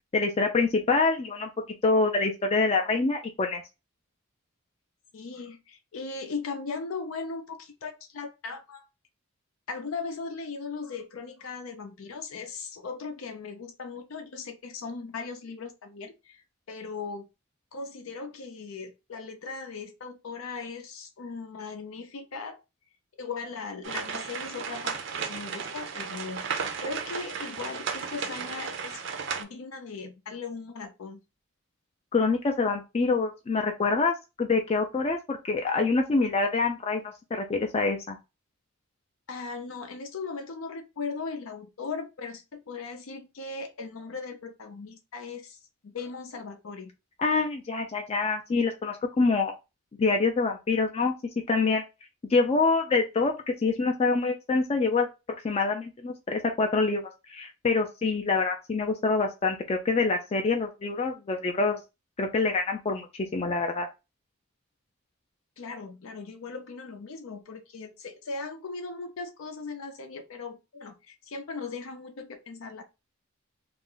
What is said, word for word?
de la historia principal y uno un poquito de la historia de la reina y con eso. Sí, eh, y cambiando, bueno, un poquito aquí la trama. ¿Alguna vez has leído los de Crónica de Vampiros? Es otro que me gusta mucho. Yo sé que son varios libros también, pero considero que la letra de esta autora es magnífica. Igual la, la diseño es otra parte que me gusta, pero creo que igual esta saga es digna de darle un maratón. Crónicas de vampiros, ¿me recuerdas de qué autor es? Porque hay una similar de Anne Rice, no sé si te refieres a esa. Ah, no, en estos momentos no recuerdo el autor, pero sí te podría decir que el nombre del protagonista es Damon Salvatore. Ah, ya, ya, ya, sí, los conozco como Diarios de Vampiros, ¿no? Sí, sí, también. Llevo de todo, porque sí es una saga muy extensa, llevo aproximadamente unos tres a cuatro libros, pero sí, la verdad, sí me ha gustado bastante. Creo que de la serie, los libros, los libros creo que le ganan por muchísimo, la verdad. Claro, claro, yo igual opino lo mismo, porque se, se han comido muchas cosas en la serie, pero bueno, siempre nos deja mucho que pensar.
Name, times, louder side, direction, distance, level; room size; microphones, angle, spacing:
voice 1, 0.1-1.5 1.8-3.6 32.1-38.2 47.2-49.5 50.0-51.1 51.5-51.8 52.3-55.1 55.4-57.0 57.3-61.8 62.2-63.1 63.3-63.9, left 3 dB, 30° left, 0.3 m, -26 dB
voice 2, 5.1-8.8 9.7-17.3 17.7-22.6 23.2-26.5 26.8-29.0 29.4-31.2 39.3-45.6 45.8-46.9 65.6-72.8, left 4 dB, 80° left, 0.5 m, -38 dB
sound 1, 23.8-29.4, right 6 dB, 60° right, 0.5 m, -34 dB
2.4 x 2.1 x 3.7 m
head